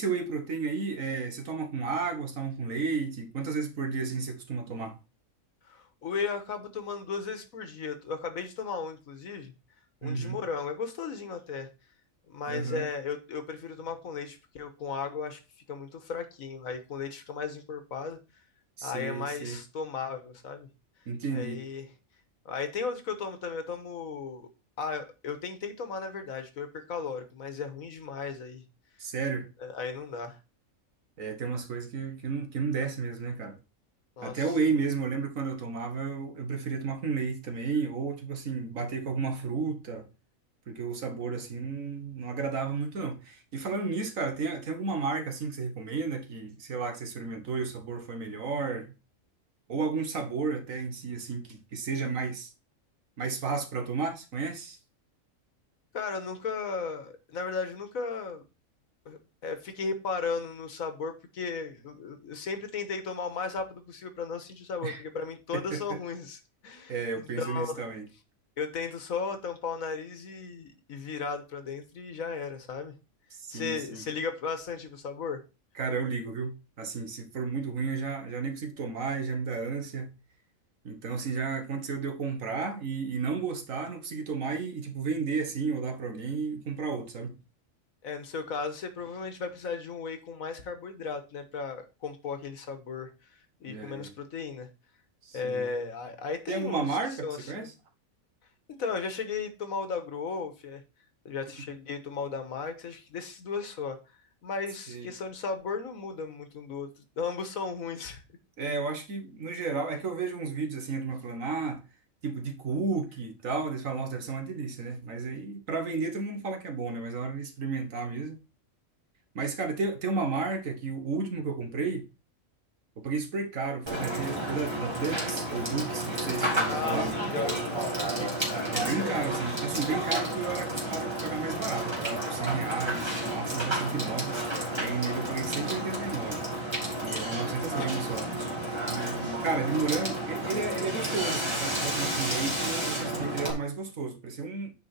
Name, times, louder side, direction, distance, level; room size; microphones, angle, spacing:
voice 1, 0.0-5.0 10.0-10.4 12.5-12.9 18.8-19.6 21.1-21.6 29.0-29.5 31.2-33.6 34.2-40.1 40.7-48.9 49.7-52.5 53.2-54.8 64.8-65.0 65.5-66.0 66.9-68.1 73.3-74.0 75.7-80.1 80.8-87.4 93.7-94.1 95.2-95.7 96.5-97.7 104.9-105.1 108.6-111.8 112.2-118.4 119.3-122.1 123.0-127.1 128.2-128.4 128.6-134.4 134.8-136.4 137.0-138.3 138.9-144.7, right 4 dB, 75° right, 1.7 m, -32 dB
voice 2, 5.7-9.5 10.0-11.7 12.3-15.4 15.7-18.2 18.8-20.7 21.3-21.8 22.4-24.5 24.8-28.6 29.6-30.4 34.2-34.5 55.9-58.4 59.0-67.9 68.6-72.9 73.5-75.4 88.0-93.1 93.6-94.7 95.3-97.0 97.2-97.7 98.7-100.8 101.2-104.0 104.4-108.2 126.7-128.6 137.8-137.9, left 5 dB, 80° left, 1.6 m, -35 dB
Water / Water tap faucet / Sink (filling or washing), 123.9-143.5, right 1 dB, 20° right, 2.4 m, -31 dB
9.6 x 4.4 x 4.3 m
omnidirectional pair, 1.4 m